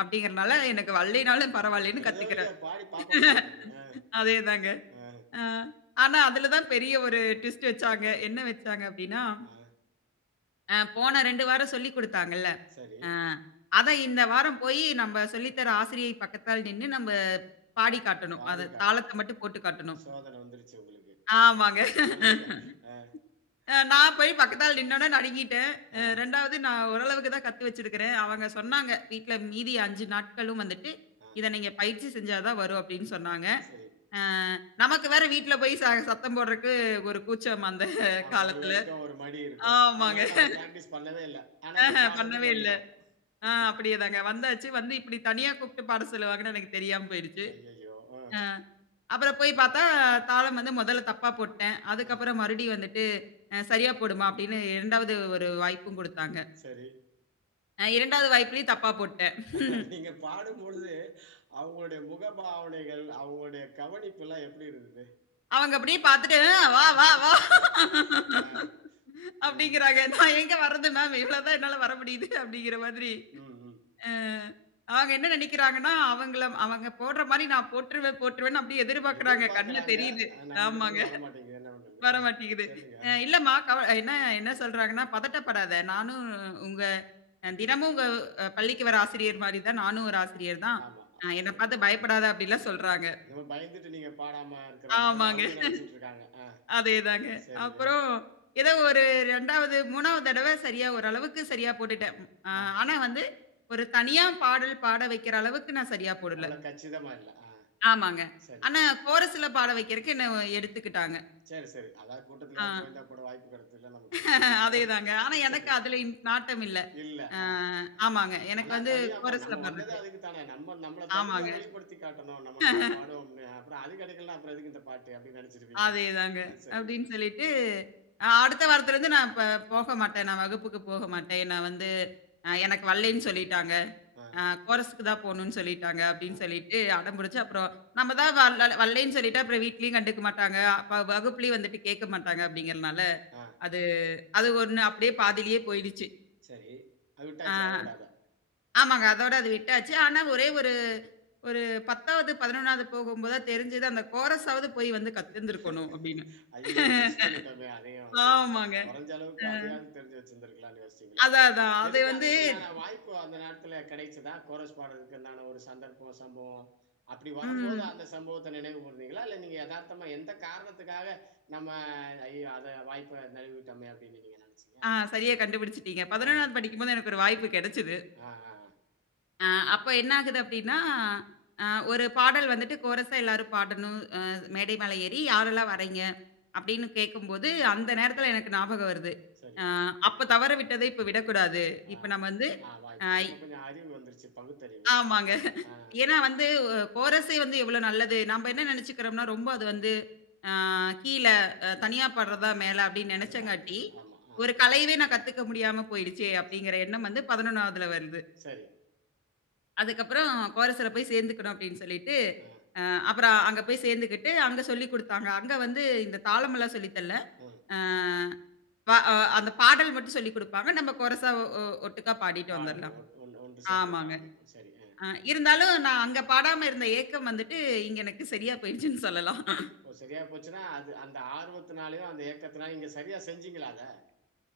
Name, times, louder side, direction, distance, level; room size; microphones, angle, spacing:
voice 1, 0.0-2.5 3.1-3.4 3.9-4.8 5.3-9.5 10.7-12.6 13.0-13.4 13.7-17.4 17.8-20.0 21.3-22.7 23.7-31.0 31.4-33.6 34.1-38.8 39.6-40.6 41.8-42.8 43.4-47.5 48.3-48.6 49.1-53.2 53.5-56.5 57.8-59.9 60.8-60.9 65.5-68.7 69.1-73.2 74.0-74.5 74.9-80.3 80.5-81.1 82.0-82.7 83.0-87.0 87.4-90.8 91.2-93.2 94.9-95.8 96.7-98.2 98.6-103.3 103.7-106.5 107.8-108.3 108.6-111.2 112.6-112.9 114.1-116.9 117.3-119.8 121.1-121.6 122.6-123.0 125.7-127.9 128.2-132.1 132.4-133.9 134.3-143.2 143.6-146.1 147.4-147.9 148.7-151.1 151.4-156.2 156.6-157.4 158.1-158.9 159.4-159.8 161.2-162.6 167.4-167.8 174.8-178.0 179.4-181.2 181.6-186.1 186.5-189.2 189.6-192.6 193.0-193.3 194.9-195.6 195.9-200.1 200.4-203.9 204.4-208.2 209.8-212.4 212.7-217.3 217.7-218.4 218.9-222.9 223.6-224.2 225.0-229.7, left 7 dB, 75° left, 0.5 m, -27 dB
voice 2, 1.9-4.0 4.9-5.3 9.4-9.7 12.8-13.2 17.9-18.0 18.4-19.1 20.1-21.6 22.1-22.5 22.8-23.1 25.9-26.2 28.3-28.4 31.2-31.4 33.7-33.9 38.2-42.8 43.6-43.7 47.4-48.4 52.0-52.2 56.6-57.0 59.5-65.1 66.8-67.9 68.4-68.6 69.5-69.7 73.3-73.8 79.1-82.2 82.7-83.2 90.7-91.6 93.2-96.6 97.5-97.9 102.5-102.7 106.3-107.7 108.5-108.7 111.5-114.3 114.6-114.9 115.3-115.7 116.9-117.6 117.9-118.0 118.6-125.9 126.4-126.9 134.2-134.4 136.2-136.5 143.3-143.5 146.4-146.9 147.2-148.1 155.6-158.4 158.8-161.3 161.8-166.7 167.1-174.9 176.1-176.5 178.2-178.7 189.4-189.7 191.9-192.2 192.6-195.0 195.2-196.0 203.2-204.5 208.4-208.7 212.4-212.6 217.4-217.6 222.5-225.0 229.8-234.0, right 4 dB, 60° right, 0.8 m, -42 dB
16.0 x 12.0 x 5.8 m
head